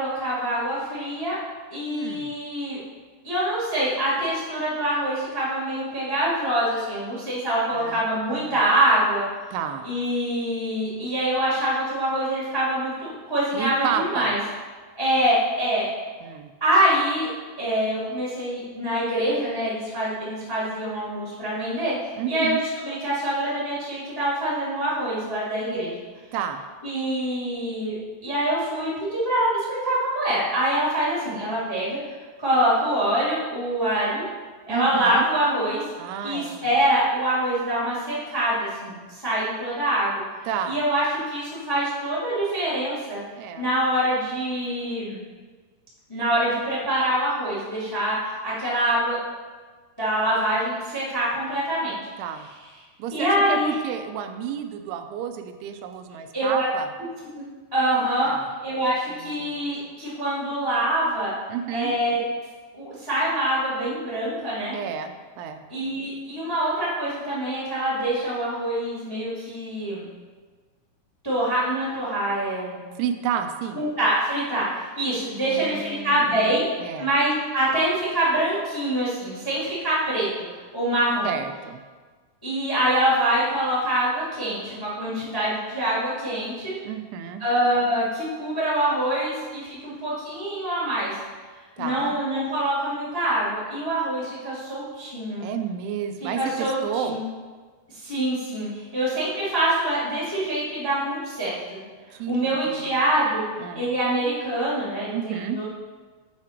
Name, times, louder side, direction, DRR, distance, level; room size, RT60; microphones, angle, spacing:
voice 1, 0.0-1.4 1.7-2.8 3.2-9.5 9.8-14.4 14.9-15.9 16.6-17.3 17.6-25.9 26.8-28.0 28.2-32.0 32.4-34.2 34.7-35.8 36.2-40.2 40.7-43.2 43.6-45.2 46.1-49.2 50.0-52.0 53.1-53.7 56.3-56.6 57.4-57.5 57.7-58.3 58.6-61.3 61.7-62.2 62.7-64.7 65.7-70.1 71.2-72.8 73.7-76.6 77.0-81.3 82.4-86.7 87.4-91.2 91.8-95.4 96.2-97.2 97.9-101.8 102.3-103.4 103.7-105.6, right 1 dB, 15° left, -8 dB, 1.0 m, -25 dB
voice 2, 1.9-2.3 7.7-8.0 8.3-8.6 9.5-9.9 13.5-14.3 16.2-16.5 22.2-22.6 26.3-26.6 34.7-35.3 36.0-36.7 40.5-40.8 43.4-43.7 52.2-52.5 53.0-56.9 58.3-58.5 59.1-59.5 61.5-62.0 64.7-65.6 73.0-73.8 75.4-76.5 76.8-77.1 81.2-81.8 86.9-87.4 91.8-92.2 95.4-97.2 102.1-103.0 103.6-103.9 105.1-105.6, right 8 dB, 85° right, 7 dB, 2.6 m, -31 dB
7.3 x 4.8 x 4.4 m, 1.4 s
omnidirectional pair, 4.6 m